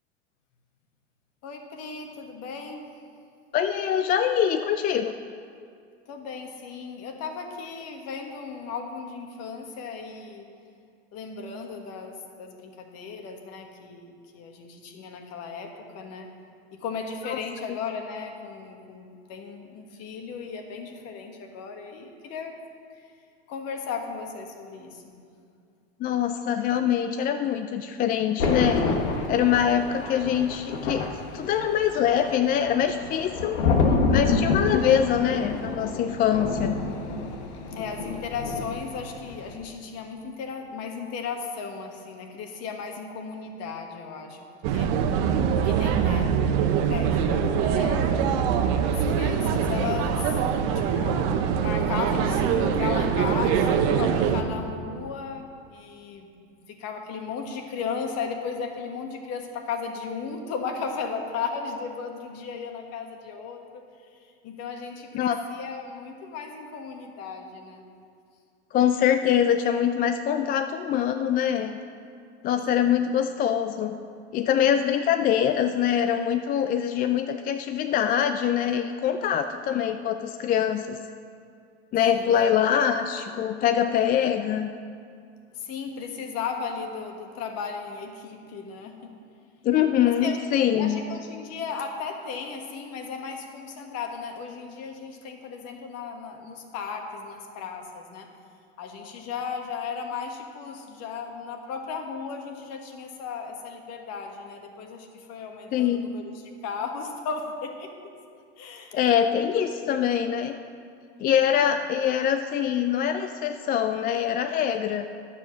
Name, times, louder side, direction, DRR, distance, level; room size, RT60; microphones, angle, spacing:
voice 1, 1.4-2.9 6.1-10.5 11.1-16.3 16.7-22.5 23.5-25.1 37.7-45.0 45.6-48.2 48.8-50.3 50.7-56.4 56.7-63.8 64.4-67.8 72.7-73.0 82.1-82.4 85.5-89.1 90.0-98.3 98.8-106.2 106.6-107.9 108.6-109.0 109.3-109.5 109.8-110.0 111.6-111.8, left 5 dB, 50° left, 4 dB, 1.5 m, -36 dB
voice 2, 3.5-5.1 17.3-17.4 17.7-17.8 26.0-28.9 29.3-31.0 31.3-33.6 34.1-36.8 65.1-65.4 68.7-71.8 72.4-74.0 74.3-81.0 81.9-84.7 89.6-91.0 105.7-106.1 108.9-110.6 111.2-115.1, left 9 dB, 30° left, 8 dB, 0.4 m, -24 dB
Thunder, 28.4-39.0 39.3-39.6, left 4 dB, 75° left, 1.3 m, -27 dB
sound 1, 44.6-54.4, right 7 dB, 60° right, 1.0 m, -23 dB
10.5 x 7.3 x 6.2 m, 2.3 s
hypercardioid pair, 100°, 33 cm